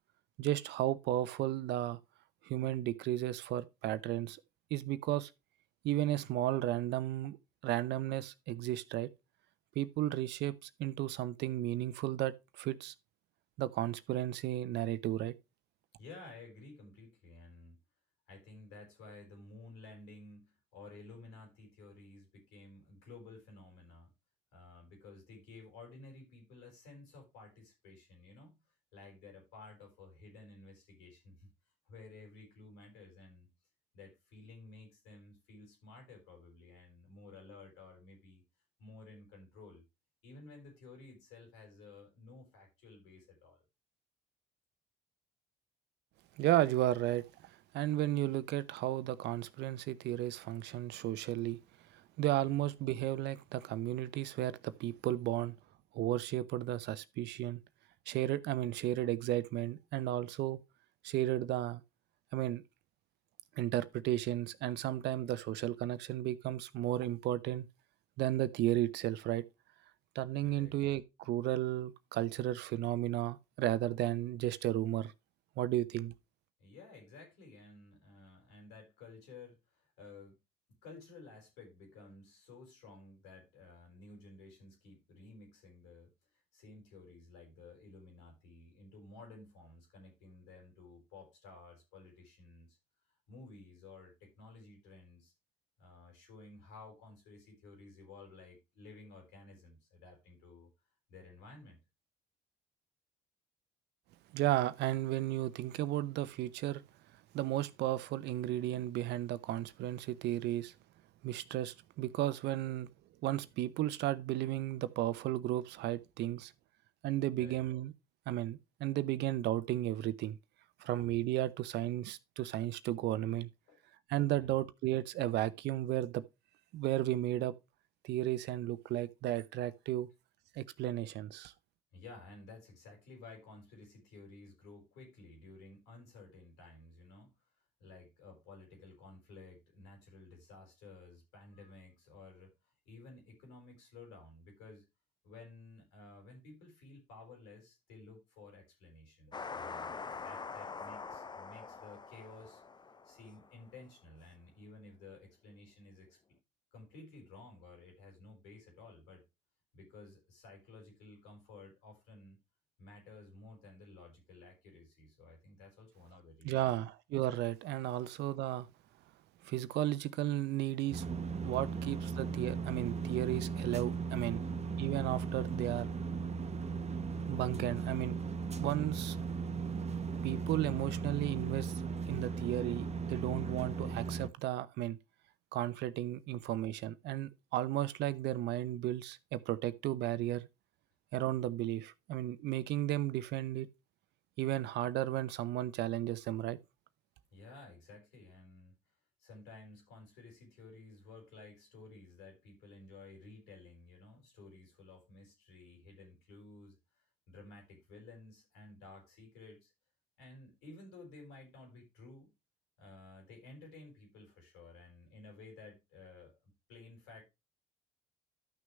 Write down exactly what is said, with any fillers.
just how powerful the human decreases for patterns is because even a small random randomness exists, right? People reshapes into something meaningful that fits the conspiracy narrative, right? Yeah, I agree completely. And I think that's why the moon landing or Illuminati theories became global phenomena, uh, because they gave ordinary people a sense of participation, you know, like they're a part of a hidden investigation where every clue matters. And that feeling makes them feel smarter, probably, and more alert, or maybe more in control, even when the theory itself has uh, no factual base at all. Yeah, you are right. And when you look at how the conspiracy theories function socially, they almost behave like the communities where the people bond overshaped the suspicion, shared I mean shared excitement and also shared the I mean interpretations, and sometimes the social connection becomes more important than the theory itself, right? Turning into Correct. a cruel cultural phenomena rather than just a rumor. What do you think? Yeah, exactly, and uh, and that culture, uh, cultural aspect becomes so strong that uh, new generations keep remixing the same theories like the Illuminati into modern forms, connecting them to pop stars, politicians, movies, or technology trends, uh, showing how conspiracy theories evolve like living organisms adapting to their environment. Yeah, and when you think about the future, the most powerful ingredient behind the conspiracy theory is mistrust. Because when once people start believing the powerful groups hide things, and they Correct. begin, I mean, and they begin doubting everything, from media to science to science to government, and the doubt creates a vacuum where the where we made up theories and look like the attractive explanations. Yeah, and that's exactly why conspiracy theories grow quickly during uncertain times, you know, like uh, political conflict, natural disasters, pandemics, or even economic slowdown. Because when uh, when people feel powerless, they look for explanations, and that that makes makes the chaos seem intentional. And even if the explanation is expl- completely wrong or it has no base at all, but because psychological comfort often matters more than the logical accuracy. So I think that's also one of the reasons. Yeah, you are right. And also the physiological need is what keeps the the- I mean theories alive. I mean even after they are bunked. I mean once people emotionally invest in the theory, they don't want to accept the I mean conflicting information, and almost like their mind builds a protective barrier around the belief. I mean making them defend it even harder when someone challenges them, right? Yeah, exactly. And sometimes conspiracy theories work like stories that people enjoy retelling, you know, stories full of mystery, hidden clues, dramatic villains, and dark secrets. And even though they might not be true, uh, they entertain people for sure, and in a way that uh, plain fact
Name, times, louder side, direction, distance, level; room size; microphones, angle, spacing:
voice 1, 0.4-2.0 2.4-4.4 4.7-5.3 5.8-7.4 7.6-9.1 9.8-12.9 13.6-15.3 46.4-47.2 47.7-51.6 52.2-55.5 55.9-57.6 58.1-60.6 61.0-61.8 62.3-62.6 63.6-67.7 68.2-69.4 70.1-75.1 75.6-76.1 104.3-106.8 107.3-110.7 111.2-112.9 113.2-116.5 117.0-117.9 118.3-120.4 120.8-123.5 124.1-126.2 126.7-127.5 128.0-130.1 130.6-131.5 166.4-168.7 169.4-174.4 174.8-175.9 177.3-178.2 178.6-179.2 180.2-185.0 185.5-190.5 191.1-193.7 194.4-196.6, right 14 dB, 65° right, 0.8 m, -34 dB
voice 2, 16.0-17.8 18.3-24.1 24.5-31.5 31.9-33.5 33.9-38.4 38.8-39.8 40.2-43.6 52.4-52.6 70.4-70.8 76.6-80.4 80.8-86.1 86.5-92.8 93.3-95.3 95.8-100.7 101.1-101.8 117.4-117.7 121.0-121.2 122.4-122.5 123.7-123.8 124.3-124.6 131.9-137.5 137.8-144.9 145.2-152.6 153.0-156.2 156.7-159.2 159.7-162.4 162.8-166.8 168.0-168.2 170.8-171.4 171.7-171.8 174.4-174.6 197.3-198.8 199.2-209.7 210.2-212.3 212.8-217.2, left 3 dB, 80° left, 5.1 m, -54 dB
sound 1, 149.3-153.6, left 5 dB, 25° left, 0.6 m, -44 dB
sound 2, 170.9-184.3, right 5 dB, 35° right, 1.0 m, -37 dB
13.0 x 6.3 x 3.2 m
hypercardioid pair, 55°, 19 cm